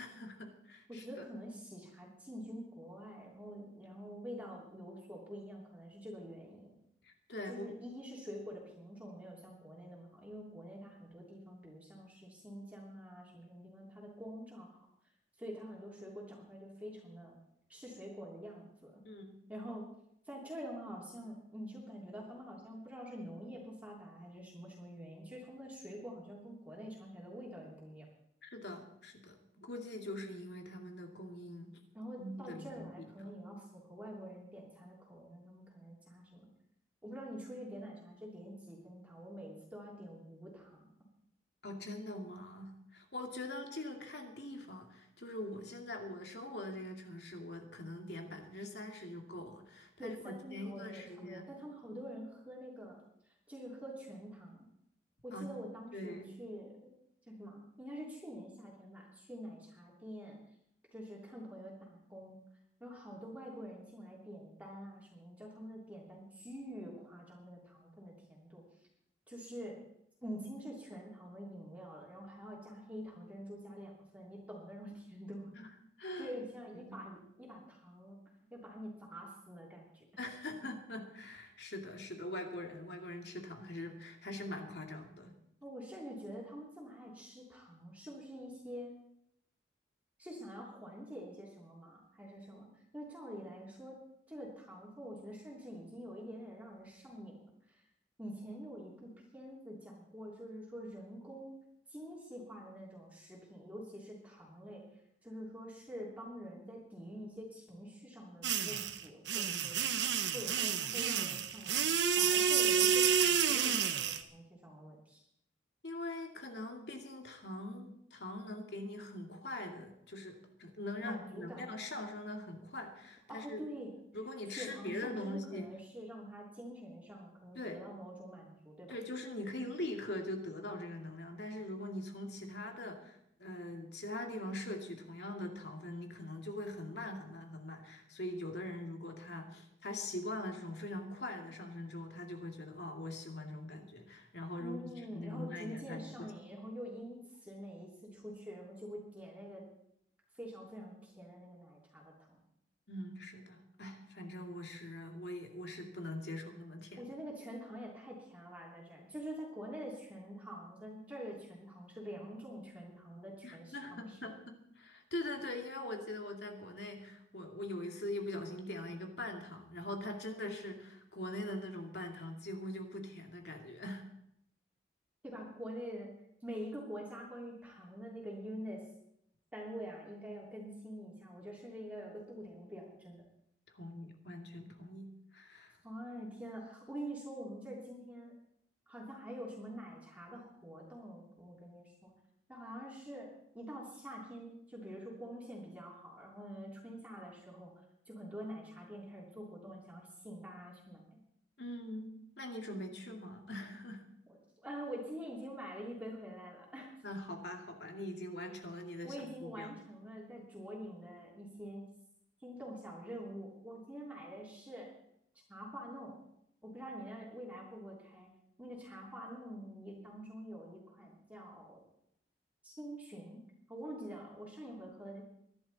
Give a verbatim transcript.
我觉得可能喜茶进军国外，然后然后味道有所不一样，可能是这个原因。对，就是我一是水果的品种没有像国内那么好，因为国内它很多地方，比如像是新疆啊什么什么地方，它的光照好，所以它很多水果长出来就非常的是水果的样子。嗯，然后在这儿的话，好像你就感觉到他们好像不知道是农业不发达还是什么什么原因，就是他们的水果好像跟国内尝起来的味道也不一样。是的，是的，估计就是因为他们的供应然后到供应的这儿来，可能也要符合外国人点餐的口味，那他们可能加什么？我不知道你出去点奶茶是点几分糖，我每次都要点无糖。哦，真的吗？我觉得这个看地方，就是我现在我生活的这个城市，我可能点百分之三十就够了。但对，是我三分糖我前一段也差不多，但时间，他们好多人喝那个，就是喝全糖。我记得啊，我当时对，去叫什么，应该是去年夏天吧，去奶茶店，就是看朋友打工，然后好多外国人进来点单啊什么，你知道他们的点单巨夸张，那个糖分的甜度，就是已经是全糖的饮料了，然后还要加黑糖珍珠加两份，你懂那种甜度吗？就有点像一把一把糖要把你砸死的感觉。是的，是的，外国人外国人吃糖还是还是蛮夸张的。哦，我甚至觉得他们这么爱吃糖，是不是一些是想要缓解一些什么吗？还是什么？因为照理来说，这个糖分，我觉得甚至已经有一点点让人上瘾了。以前有一部片子讲过，就是说人工精细化的那种食品，尤其是糖类，就是说是帮人在抵御一些情绪上的问题，或者说或者说它会让人上瘾，反而会有一些好处就是这种情绪上的问题。因为可能毕竟糖糖能给你很快的，就是能让满足能量感。上升的很快，但哦，是对，如果你血糖吃别的上升可能东西，是让他精神上可能得到对某种满足，对对，吧？就是你可以立刻就得到这个能量，但是如果你从其他的呃其他地方摄取同样的糖分，你可能就会很慢很慢很慢。所以有的人如果他他习惯了这种非常快的上升之后，他就会觉得啊、我喜欢这种感觉。然后如果你吃嗯，那然后逐种慢一点，他就不行。渐上瘾，然后又因此每一次出去，然后就会点那个非常非常甜的那个奶茶的糖。嗯，是的，哎，反正我是我也我是不能接受那么甜。我觉得那个全糖也太甜了吧，在这儿，就是在国内的全糖跟这儿的全糖是两种全糖的全尝试。对对对，因为我记得我在国内，我我有一次一不小心点了一个半糖，然后它真的是国内的那种半糖，几乎就不甜的感觉。对吧？国内的每一个国家关于糖的那个 units 单位啊，应该要更新一下。我觉得甚至应该有个度量表，真的。同意，完全同意。哎，天呐，我跟你说，我们这儿今天好像还有什么奶茶的活动，我跟你说，这好像是一到夏天，就比如说光线比较好，然后呢，春夏的时候，就很多奶茶店开始做活动，想要吸引大家去买。嗯，那你准备去吗？嗯，我今天已经买了一杯回来了。那好吧，好吧，你已经完成了你的小我已经目标。完成了在卓饮的一些心动小任务。我今天买的是茶话弄，我不知道你那未来会不会开。那个茶话弄里当中有一款叫青寻，我忘记掉了。我上一回喝的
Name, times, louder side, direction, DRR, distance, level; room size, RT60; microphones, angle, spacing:
voice 1, 0.0-1.0 7.0-7.7 19.0-19.4 28.4-31.8 32.2-33.0 41.6-51.5 55.3-55.5 55.9-56.4 75.5-75.7 76.0-76.3 76.7-77.0 80.2-85.3 115.8-123.6 124.1-125.7 127.6-127.9 128.9-146.3 152.9-157.1 163.4-174.0 183.7-185.8 201.6-204.0 207.0-209.7, left 1 dB, 70° left, 3 dB, 2.4 m, -43 dB
voice 2, 0.9-6.7 7.5-14.9 15.4-17.4 17.7-19.0 19.5-19.8 20.2-28.1 31.9-36.5 37.0-40.9 50.0-53.0 53.3-54.7 55.2-56.9 57.3-60.4 60.9-62.4 62.8-68.6 69.3-69.8 70.2-75.5 76.2-78.2 78.5-80.0 85.6-88.9 90.2-94.0 94.3-97.8 98.2-101.6 101.9-104.8 105.2-111.8 112.1-115.2 121.0-121.8 123.3-123.9 124.5-128.9 144.6-149.7 150.3-152.4 157.0-164.3 175.2-176.1 176.4-178.9 179.5-183.2 185.8-188.3 188.9-192.1 192.5-197.7 198.0-201.2 204.3-206.9 209.0-211.9 212.4-214.9 215.5-216.2 216.6-218.3 218.6-221.8 222.6-225.2, equal, 10° right, -4 dB, 3.2 m, -47 dB
sound 1, 108.4-114.2, right 8 dB, 90° right, 1.1 m, -30 dB
23.0 x 11.5 x 4.2 m, 0.73 s
head